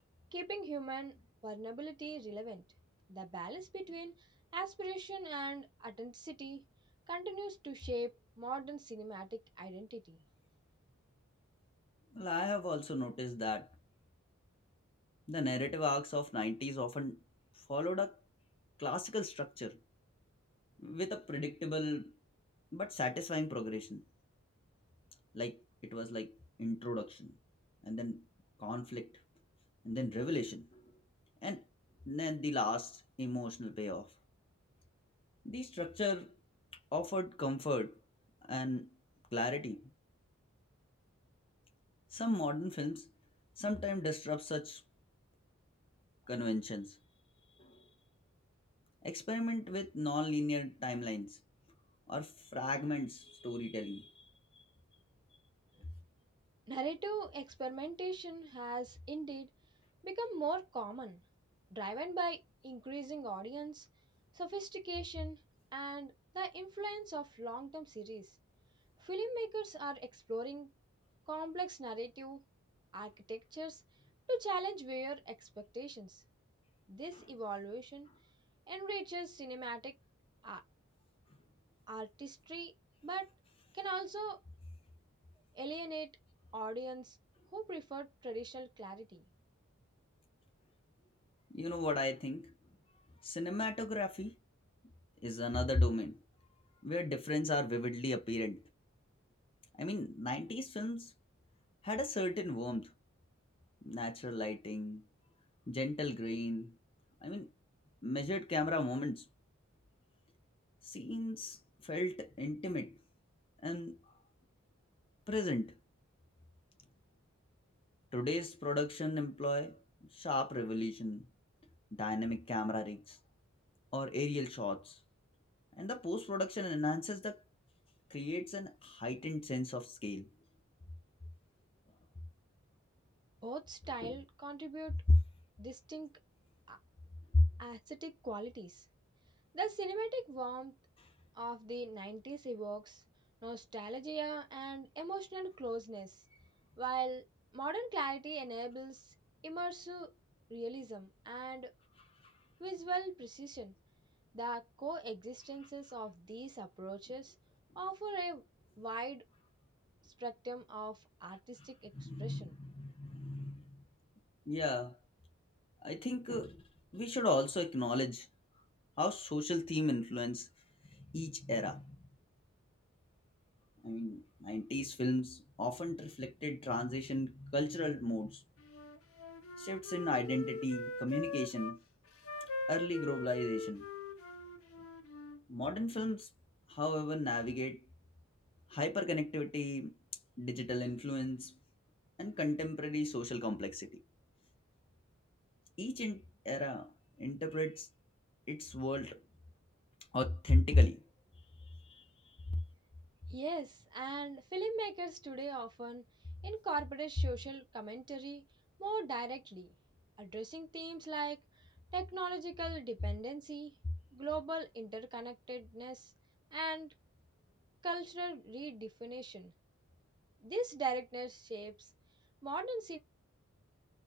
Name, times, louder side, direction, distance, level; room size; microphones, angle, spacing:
voice 1, 0.3-1.2 1.4-2.6 3.1-4.3 4.5-6.6 7.1-10.2 56.7-59.5 60.0-61.2 61.7-63.9 64.3-65.4 65.7-68.3 69.0-70.7 71.3-72.4 72.9-73.8 74.3-76.2 76.9-78.1 78.7-79.9 80.4-80.6 81.9-82.7 83.0-83.3 83.7-84.4 85.5-86.1 86.5-87.2 87.5-89.2 133.4-135.0 135.6-136.1 136.7-136.8 137.6-138.8 139.5-140.8 141.3-143.0 143.4-146.2 146.8-147.2 147.5-149.1 149.4-150.1 150.5-151.7 152.6-153.7 154.3-157.3 157.8-158.5 158.8-159.2 160.2-162.6 203.3-206.0 206.4-208.4 208.8-209.7 210.2-211.4 211.9-213.7 214.1-216.1 216.5-216.9 217.8-219.5 220.4-221.7 222.4-223.0, right 3 dB, 20° right, 0.7 m, -41 dB
voice 2, 12.1-13.7 15.3-17.2 17.7-18.2 18.8-19.8 20.8-22.1 22.7-24.0 25.3-26.3 26.6-27.3 27.8-28.3 28.6-29.1 29.8-30.8 31.4-31.6 32.1-34.1 35.4-36.3 36.9-37.9 38.5-38.9 39.3-39.8 42.1-43.1 43.6-44.8 46.3-47.0 47.6-47.8 49.0-51.4 52.1-54.2 91.5-92.5 93.2-94.3 95.2-96.2 96.8-98.6 99.8-101.1 101.8-102.9 103.8-105.0 105.7-106.7 107.2-107.5 108.0-109.2 110.8-111.6 111.8-112.9 113.6-114.0 115.3-115.8 118.1-119.8 120.1-121.3 121.9-123.2 123.9-125.0 125.8-127.4 128.1-130.3 134.0-134.1 135.1-135.2 137.3-137.4 161.9-163.6 164.5-165.0 165.8-166.6 166.9-168.3 169.0-170.5 171.1-172.0 173.8-178.4 179.6-181.8 182.7-183.9 185.5-186.3 186.7-187.8 188.7-189.9 190.4-191.5 192.2-194.0 195.8-196.9 197.2-197.9 198.5-199.2 200.1-201.0 202.0-202.1 202.5-202.6, left 2 dB, 25° left, 0.6 m, -36 dB
Wind instrument woodwind instrument, 178.6-181.8 182.2-185.4, left 3 dB, 80° left, 0.7 m, -42 dB
4.5 x 2.5 x 2.5 m
head